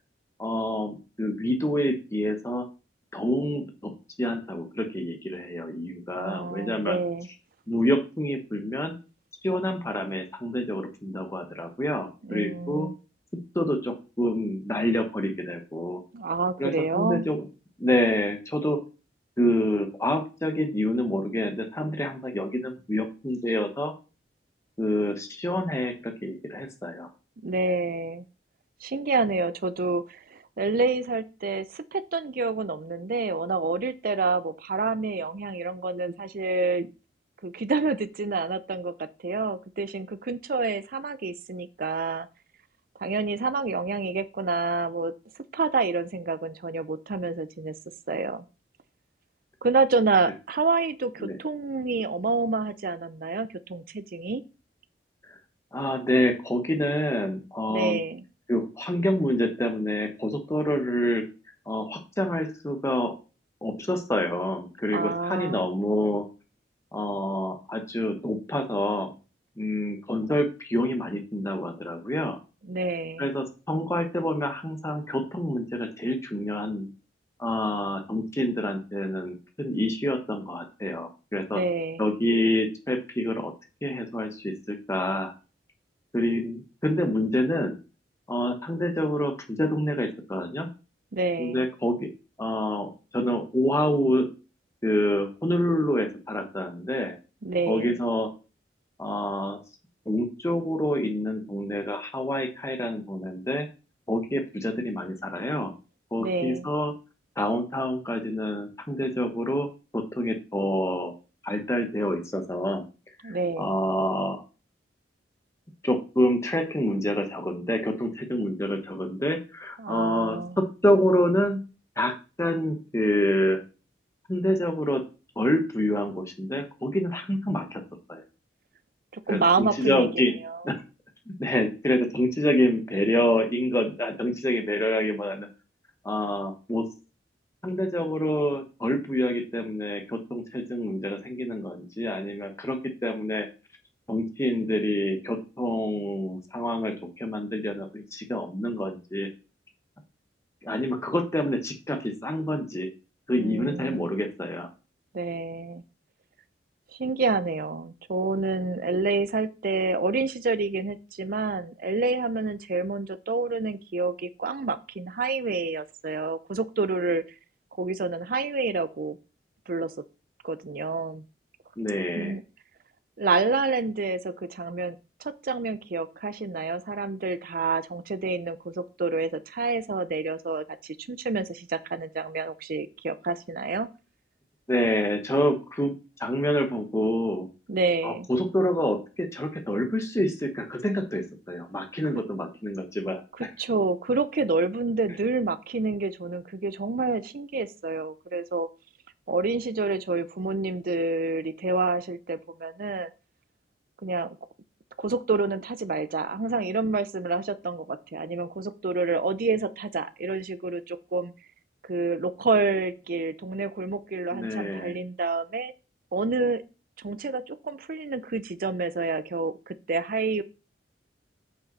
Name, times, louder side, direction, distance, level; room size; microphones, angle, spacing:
voice 1, 0.4-2.6 3.1-3.9 4.2-7.0 7.7-9.0 9.4-12.9 13.5-16.0 16.6-17.4 17.8-18.8 19.4-23.9 24.8-27.1 51.2-51.4 55.3-55.4 55.7-58.0 58.5-61.3 61.7-63.1 63.6-66.3 66.9-69.1 69.6-72.4 73.2-76.9 77.4-81.6 82.0-83.5 83.8-85.3 86.1-87.8 88.3-90.7 91.4-92.1 92.4-94.3 94.8-97.2 97.7-98.3 99.0-99.6 100.0-103.7 104.1-105.7 106.1-106.9 107.4-109.7 109.9-111.1 111.4-112.9 113.2-114.4 115.8-120.4 120.8-121.6 122.0-123.6 124.3-125.0 125.4-127.8 128.1-128.2 129.3-130.3 130.6-130.7 131.3-135.5 136.0-136.9 137.6-143.5 144.1-149.3 150.6-152.9 153.3-154.7 171.8-172.4 184.7-185.9 186.2-187.5 188.0-193.2 214.3-214.9, left 1 dB, 15° left, 1.4 m, -27 dB
voice 2, 6.2-7.3 12.2-12.9 16.1-17.2 27.4-28.2 28.8-36.9 37.4-42.3 43.0-45.1 45.5-47.7 48.1-48.4 49.6-54.4 57.7-58.2 64.9-65.7 72.7-73.3 81.5-82.0 91.1-91.7 97.4-97.9 106.2-106.7 113.2-113.7 119.8-120.6 129.1-130.1 130.4-130.6 153.3-154.1 155.1-155.8 156.9-167.2 167.8-169.2 169.7-169.9 170.4-171.2 172.1-172.4 173.2-175.0 175.2-183.9 187.7-188.3 193.6-198.7 199.3-203.1 204.0-204.4 205.0-211.3 211.9-215.7 216.1-216.6 217.0-220.4, right 3 dB, 50° right, 0.6 m, -28 dB
9.0 x 5.7 x 4.1 m
head